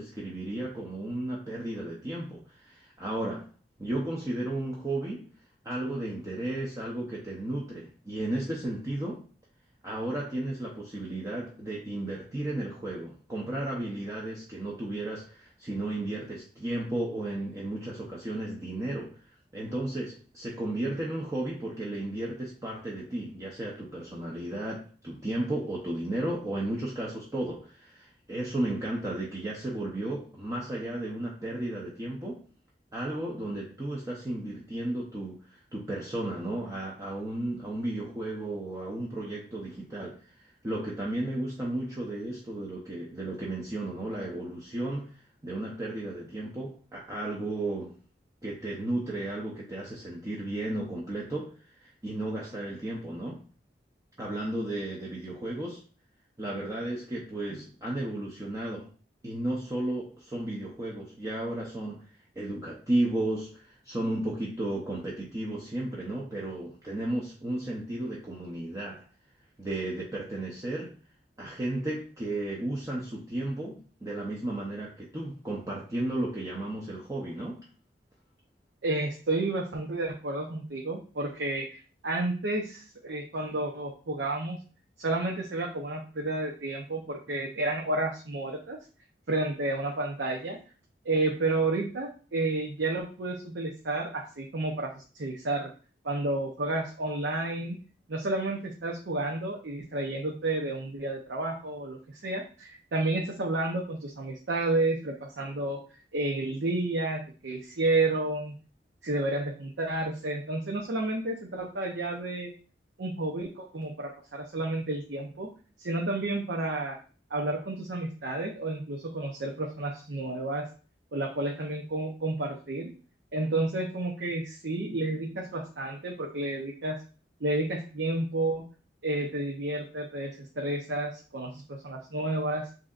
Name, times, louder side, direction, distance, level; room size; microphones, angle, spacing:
voice 1, 0.0-3.5 3.8-5.3 5.6-9.2 9.8-32.4 32.9-48.0 48.4-53.4 54.2-55.8 56.4-58.9 59.2-62.1 62.4-69.0 69.6-71.0 71.4-77.6, right 1 dB, 20° right, 0.7 m, -34 dB
voice 2, 78.8-84.6 85.0-88.8 89.3-90.6 91.0-95.7 96.0-97.8 98.1-105.8 106.1-108.6 109.0-112.5 113.0-115.5 115.8-117.0 117.3-120.6 121.1-122.9 123.3-127.0 127.4-128.6 129.0-132.7, right 2 dB, 80° right, 0.7 m, -31 dB
7.6 x 2.8 x 2.4 m
head